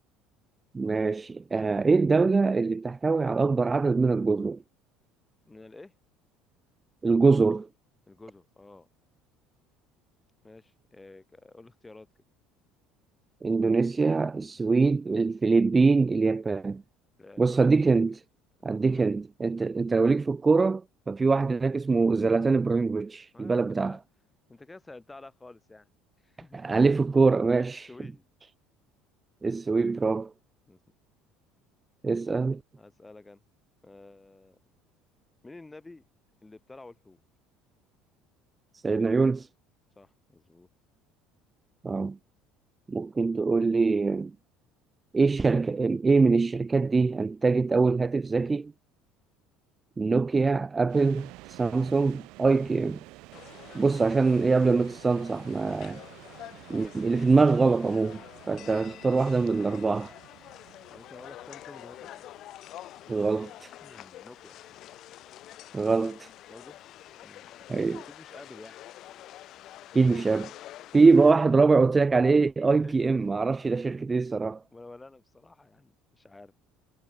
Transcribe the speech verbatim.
ماشي. آه ايه الدولة اللي بتحتوي على اكبر عدد من الجزر؟ من الايه؟ الجزر. الجزر، اه. ماشي، إيه ك- قول اختيارات كده. اندونيسيا، السويد، الفلبين، اليابان. لا، بص هديك انت هديك انت انت انت لو ليك في الكورة، ففي واحد هناك اسمه زلاتان ابراهيموفيتش، آه، البلد انت بتاعته. انت كده سألتها عليها خالص يعني. عليه في الكورة، ماشي. السويد. السويد، برافو. اسأل. هسألك انا. آه، مين النبي اللي ابتلعه الحوت؟ سيدنا يونس. صح، مظبوط. اه. ممكن تقول لي ايه الشركة ايه من الشركات دي انتجت اول هاتف ذكي؟ نوكيا، ابل، سامسونج، اي بي ام. بص عشان ايه قبل ما تستنصح، ما اللي في دماغك غلط عموما، فانت اختار واحدة من الأربعة. ممكن اقول لك سامسونج مثلا. غلط. نوكيا. غلط. برضه. أيوة. اكيد مش ابل يعني. أكيد مش قبل. في بقى واحد رابع قلت لك عليه، اي بي ام، معرفش ده شركة ايه الصراحة. ولا ولا انا بصراحة يعني مش عارف.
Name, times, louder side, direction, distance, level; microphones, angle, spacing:
voice 1, 0.7-4.6 7.0-7.7 13.4-16.8 17.4-18.2 18.6-24.0 26.6-27.9 29.4-30.3 32.0-32.6 38.8-39.5 41.8-42.2 42.9-44.3 45.1-48.7 50.0-53.0 53.7-56.0 56.7-58.2 58.5-60.1 63.1-63.7 65.7-66.3 67.7-68.0 69.9-70.5 70.9-74.6, right 4 dB, 20° right, 0.7 m, -23 dB
voice 2, 5.4-5.9 8.1-8.9 10.4-12.1 14.5-14.6 17.2-17.7 18.1-18.2 18.9-19.1 23.3-24.0 24.5-25.9 26.2-26.7 27.9-28.3 30.7-30.8 32.3-32.4 32.7-33.4 33.8-34.6 35.4-36.0 36.4-37.2 40.0-40.7 53.9-54.3 56.4-56.7 60.9-62.3 63.8-64.6 66.5-66.8 67.2-67.7 68.1-68.8 71.0-71.3 72.8-73.0 74.7-76.6, left 2 dB, 15° left, 6.4 m, -50 dB
sound 1, 50.9-67.9, right 23 dB, 75° right, 6.0 m, -51 dB
sound 2, 53.3-71.3, left 13 dB, 55° left, 1.6 m, -47 dB
supercardioid pair, 105°, 0 cm